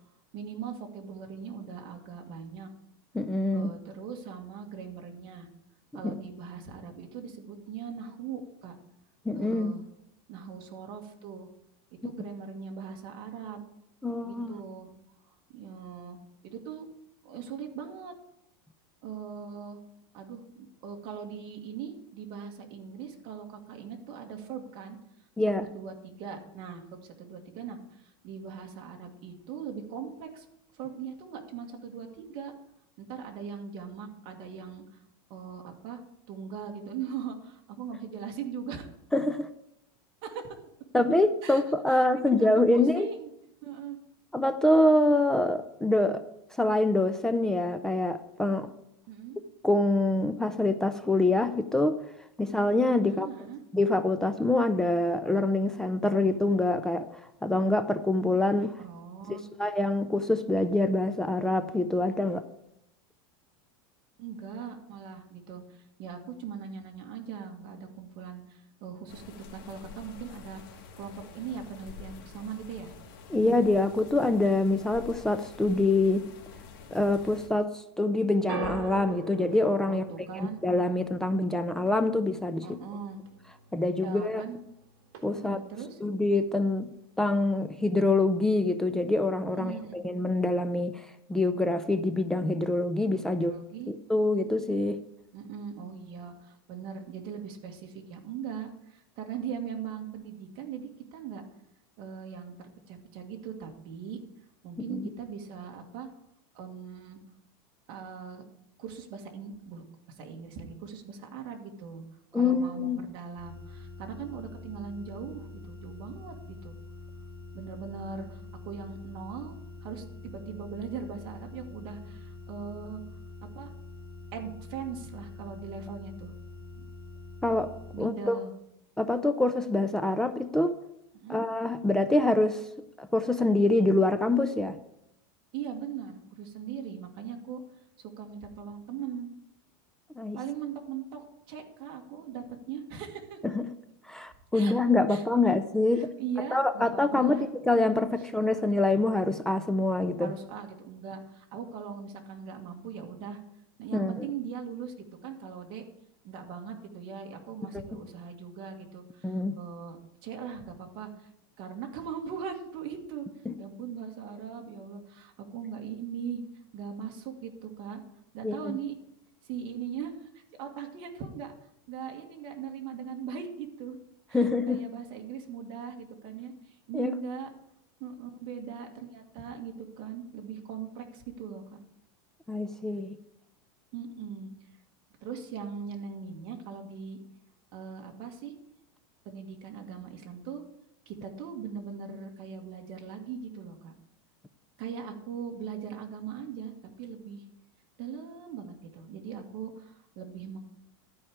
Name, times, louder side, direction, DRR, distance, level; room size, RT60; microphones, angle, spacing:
voice 1, 0.3-2.7 3.5-5.5 5.9-8.8 9.3-9.8 10.3-11.5 11.9-13.7 14.2-14.9 15.5-16.2 16.4-16.9 17.2-18.2 19.0-19.8 20.1-25.0 25.6-30.5 30.7-32.5 33.0-35.0 35.3-36.0 36.3-38.9 40.2-40.6 41.4-41.6 41.9-42.0 42.4-43.3 43.6-44.0 49.1-49.4 53.0-53.6 58.8-59.4 64.2-69.2 69.5-72.9 73.4-73.6 79.8-80.6 82.6-83.2 84.0-84.6 85.3-86.0 89.5-90.0 93.5-93.9 95.3-101.4 102.0-104.2 104.6-106.1 106.5-107.2 107.9-108.4 108.8-112.0 112.3-116.8 117.5-123.0 123.5-123.7 124.3-126.3 126.8-126.9 127.9-128.5 131.1-131.4 135.5-137.6 138.0-139.3 140.3-143.4 144.5-144.7 145.1-145.2 146.0-147.4 150.2-153.4 153.8-154.9 155.2-155.8 156.2-161.3 161.6-163.3 163.6-166.4 166.7-168.0 168.3-169.0 169.4-171.5 171.9-174.0 174.3-177.5 178.0-181.8 183.9-184.5 185.2-187.2 187.7-188.5 189.3-190.6 191.1-193.9 194.8-197.5 198.0-200.6, right 7 dB, 40° right, 2 dB, 1.7 m, -40 dB
voice 2, 3.1-3.7 6.0-6.2 9.3-9.7 12.0-12.1 14.0-14.6 25.4-25.7 39.1-39.5 40.9-43.1 44.3-46.2 46.6-48.7 49.6-52.0 52.4-53.3 53.7-57.1 57.4-58.8 59.3-62.4 73.3-76.3 76.9-80.0 80.3-82.8 83.7-84.4 85.2-85.6 86.0-86.9 87.2-93.5 93.9-95.0 104.9-105.1 112.3-113.0 127.4-127.7 128.0-128.4 129.0-130.8 131.3-132.6 133.0-134.8 140.2-140.4 143.4-143.7 144.1-146.1 146.5-150.3 153.9-154.3 157.7-158.0 159.2-159.6 163.5-163.6 168.4-168.8 174.3-174.8 176.9-177.1 182.5-183.2, left 2 dB, 5° left, 10 dB, 0.4 m, -25 dB
sound 1, 69.1-77.5, left 6 dB, 65° left, 2.0 m, -48 dB
sound 2, 78.5-84.8 85.0-85.7 86.4-86.5, right 4 dB, 60° right, 1.9 m, -42 dB
sound 3, 113.4-128.0, left 3 dB, 20° left, 3.4 m, -45 dB
12.5 x 4.8 x 8.6 m, 0.79 s
supercardioid pair, 165°, 13 cm